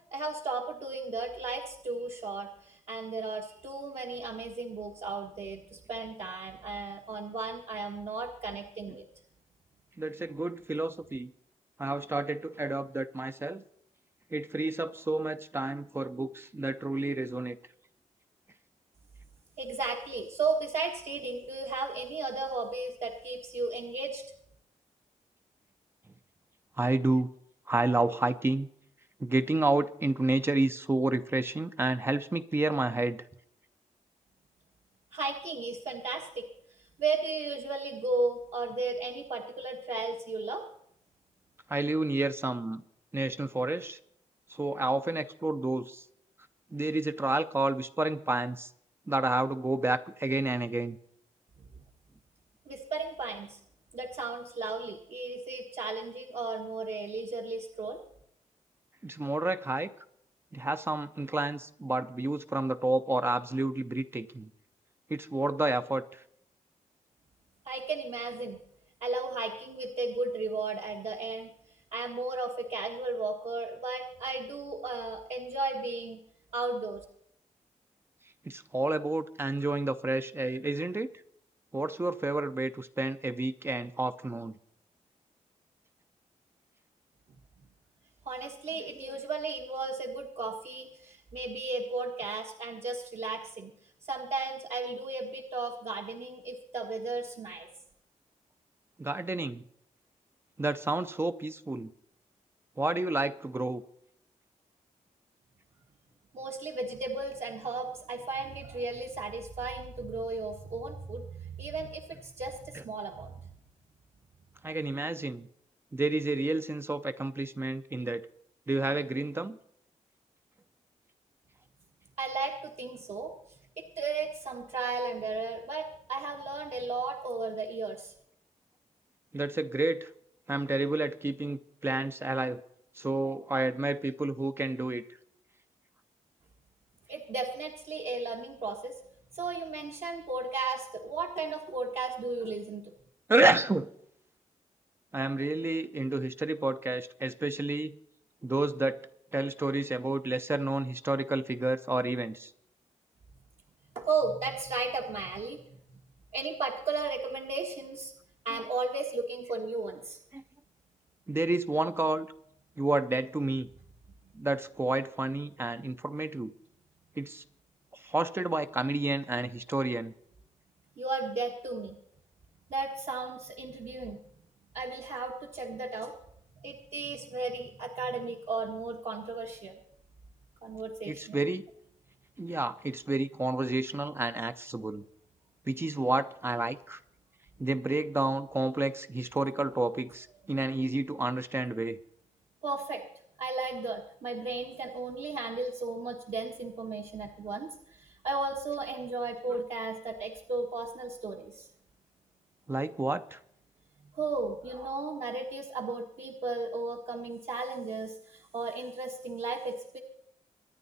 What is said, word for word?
I have stopped doing that. Life's too short, and there are too many amazing books out there to spend time uh, on one I am not connecting with. That's a good philosophy. I have started to adopt that myself. It frees up so much time for books that truly resonate. Exactly. So, besides reading, do you have any other hobbies that keeps you engaged? I do. I love hiking. Getting out into nature is so refreshing and helps me clear my head. Hiking is fantastic. Where do you usually go? Are there any particular trails you love? I live near some national forests, so I often explore those. There is a trail called Whispering Pines that I have to go back again and again. Whispering Pines. That sounds lovely. Is it challenging or more a leisurely stroll? It's a moderate hike. It has some inclines, but views from the top are absolutely breathtaking. It's worth the effort. I can imagine. I love hiking with a good reward at the end. I am more of a casual walker, but I do uh, enjoy being outdoors. It's all about enjoying the fresh air, isn't it? What's your favorite way to spend a weekend afternoon? Honestly, it usually involves a good coffee, maybe a podcast, and just relaxing. Sometimes I will do a bit of gardening if the weather's nice. Gardening. That sounds so peaceful. What do you like to grow? Mostly vegetables and herbs. I find it really satisfying to grow your own food, even if it's just a small amount. I can imagine. There is a real sense of accomplishment in that. Do you have a green thumb? I like to think so. It takes some trial and error, but I have learned a lot over the years. That's a great. I'm terrible at keeping plants alive, so I admire people who can do it. It's definitely a learning process. So you mentioned podcast. What kind of podcast do you listen to? I am really into history podcast, especially those that tell stories about lesser known historical figures or events. Oh, that's right up my alley. Any particular recommendations? I am always looking for new ones. There is one called You Are Dead to Me that's quite funny and informative. It's hosted by a comedian and historian. You are dead to me. That sounds intriguing. I will have to check that out. It is very academic or more controversial, It's conversational. very, yeah, it's very conversational and accessible, which is what I like. They break down complex historical topics in an easy to understand way. Perfect. I like that. My brain can only handle so much dense information at once. I also enjoy podcasts that explore personal stories. Like what? Oh, you know, narratives about people overcoming challenges or interesting life experiences.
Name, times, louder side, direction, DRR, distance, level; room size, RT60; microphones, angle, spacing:
voice 1, 0.1-9.0 19.6-24.2 35.1-40.6 52.7-53.6 53.9-58.0 67.6-68.6 69.0-71.5 71.9-76.2 76.5-77.0 88.2-93.7 94.0-97.7 106.3-113.4 122.2-128.1 137.1-139.0 139.3-142.9 153.9-155.6 156.3-158.1 158.4-160.2 171.0-172.0 172.7-174.2 174.7-176.1 176.6-179.8 180.6-181.4 192.6-193.0 193.4-201.7 204.1-210.0, right 3 dB, 60° right, 0 dB, 1.5 m, -35 dB
voice 2, 10.0-11.3 11.8-13.6 14.3-17.6 26.8-27.3 27.7-28.7 29.2-33.2 41.7-42.8 43.1-44.0 44.5-46.0 46.7-48.7 49.1-51.0 59.0-59.9 60.5-64.5 65.1-66.2 78.4-81.1 81.7-84.6 89.0-89.1 99.0-99.6 100.6-101.9 102.8-103.8 112.7-112.8 114.6-115.5 115.9-118.3 118.7-119.6 129.3-130.1 130.5-132.6 132.9-135.0 143.3-143.9 145.1-148.0 148.4-149.0 149.3-152.5 160.3-160.4 161.3-162.3 162.8-163.7 164.3-166.5 167.2-167.4 167.9-170.1 181.1-181.6 182.4-185.0 185.7-187.0 187.6-192.0 199.5-199.6 202.7-203.4, right 2 dB, 20° right, 11 dB, 0.6 m, -30 dB
24.5 x 10.0 x 4.1 m, 0.73 s
wide cardioid pair, 160°, 13 cm